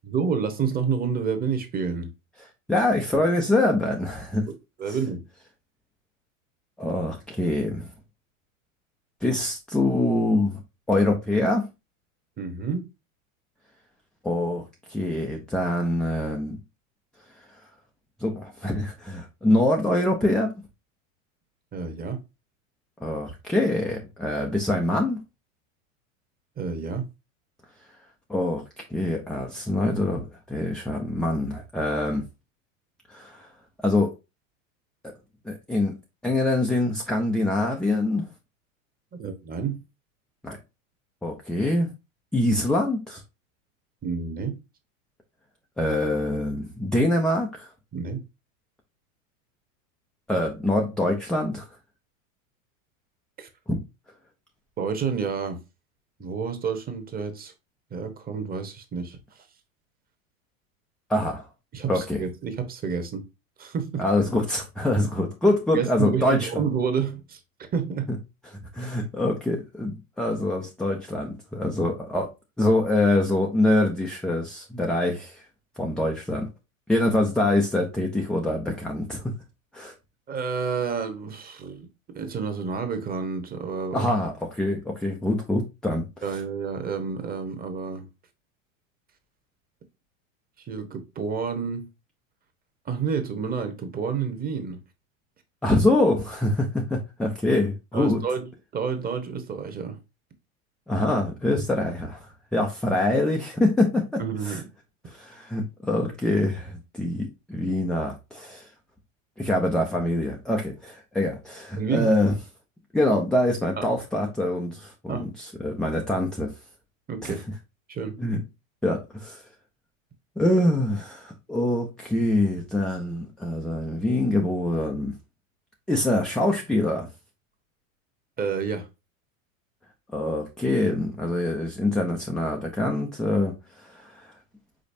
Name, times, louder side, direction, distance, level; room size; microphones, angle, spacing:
voice 1, 0.0-2.1 4.5-4.6 4.8-5.2 12.4-12.9 21.7-22.2 26.6-27.1 39.1-39.8 44.0-44.6 47.9-48.3 53.4-53.5 54.8-55.6 56.2-57.5 57.9-59.4 61.7-63.2 63.6-64.0 65.7-67.4 67.7-68.1 80.3-81.9 82.1-84.1 86.2-88.1 90.7-91.9 92.8-94.8 97.9-100.0 104.2-104.7 111.8-112.1 113.8-113.9 115.1-115.3 117.1-117.4 117.9-118.2 128.4-128.9, right 6 dB, 20° right, 1.0 m, -29 dB
voice 2, 2.7-4.4 6.8-7.9 9.2-10.6 10.9-11.6 14.2-14.6 14.9-16.6 18.2-20.5 23.0-25.2 28.3-28.6 28.9-32.2 33.1-33.5 33.8-34.1 35.4-35.9 36.2-38.2 40.4-40.6 41.2-41.9 42.3-43.2 45.8-47.7 50.3-51.7 53.7-53.8 61.1-61.5 61.9-62.2 64.0-66.6 68.5-72.3 72.6-75.4 75.8-76.5 76.9-79.3 79.7-79.9 83.9-86.1 95.6-98.2 100.9-104.6 105.1-108.7 109.4-112.3 112.9-116.5 117.2-117.3 118.2-118.4 118.8-119.4 120.4-125.1 125.9-127.1 130.1-134.3, left 1 dB, ahead, 0.3 m, -25 dB
5.2 x 4.0 x 2.6 m
hypercardioid pair, 110°, 41 cm